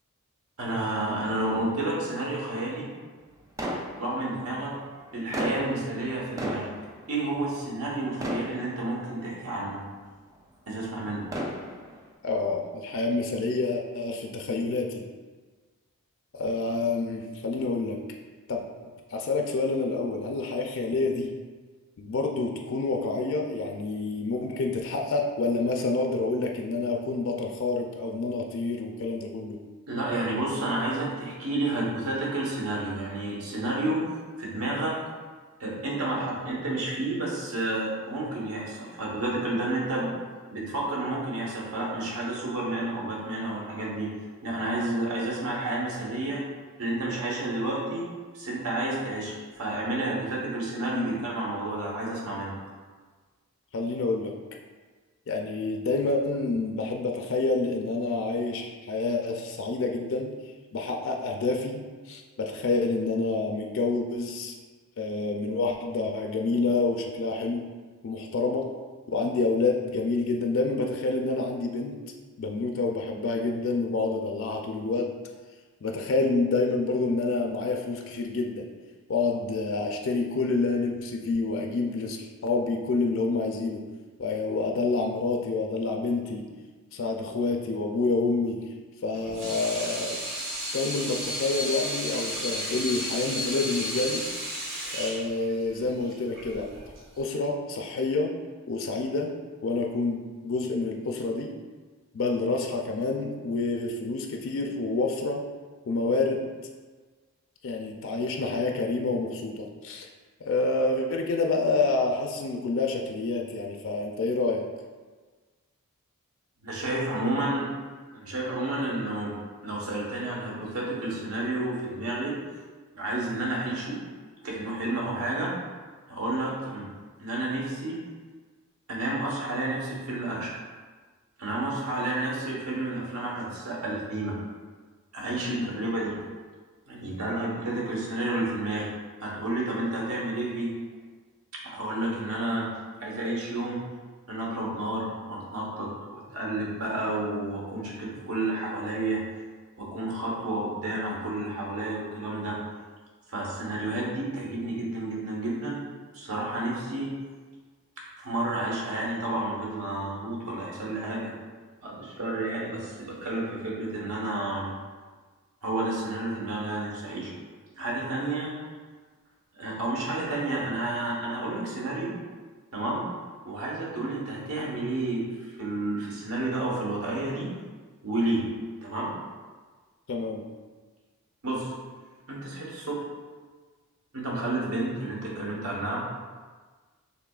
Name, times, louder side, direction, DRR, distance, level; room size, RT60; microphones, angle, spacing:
voice 1, 0.6-2.9 4.0-4.8 5.1-6.7 7.1-9.8 10.7-11.2 29.9-34.0 34.4-34.9 35.6-40.1 40.5-44.1 44.4-46.4 46.8-48.0 48.3-52.5 116.6-117.7 118.1-119.4 119.6-122.4 122.9-124.0 124.4-125.5 126.1-126.8 127.2-128.0 128.9-130.5 131.4-134.4 135.1-136.2 136.9-138.9 139.2-140.7 141.6-142.7 143.0-143.8 144.3-149.2 149.8-152.6 153.3-155.8 156.1-157.1 158.2-161.3 161.8-164.7 165.6-167.3 167.8-168.5 169.5-172.1 172.7-173.1 173.5-177.5 178.0-178.4 178.8-179.1 181.4-181.7 182.3-183.0 184.1-186.0, right 2 dB, 80° right, -3 dB, 1.2 m, -30 dB
sound 1, 3.6-4.6 5.1-7.9 8.2-9.3 9.9-10.0 11.1-12.1, equal, 15° right, 0.3 m, -34 dB
voice 2, 12.2-15.0 16.3-18.0 18.5-21.4 22.0-29.6 50.9-51.2 53.7-54.3 55.3-60.3 60.7-64.6 65.0-67.7 68.0-68.7 69.1-72.0 72.4-75.1 75.8-78.7 79.1-83.9 84.2-86.5 86.9-88.7 89.0-90.2 90.7-94.3 94.9-96.7 97.2-98.4 98.7-101.6 102.1-105.5 105.9-106.5 107.6-110.1 110.4-114.7 135.4-135.7 180.1-180.4, left 3 dB, 60° left, 2 dB, 0.4 m, -28 dB
Water tap faucet / Sink (filling or washing), 89.1-97.2, equal, 55° right, 1.5 m, -33 dB
5.8 x 3.4 x 2.4 m, 1.4 s
head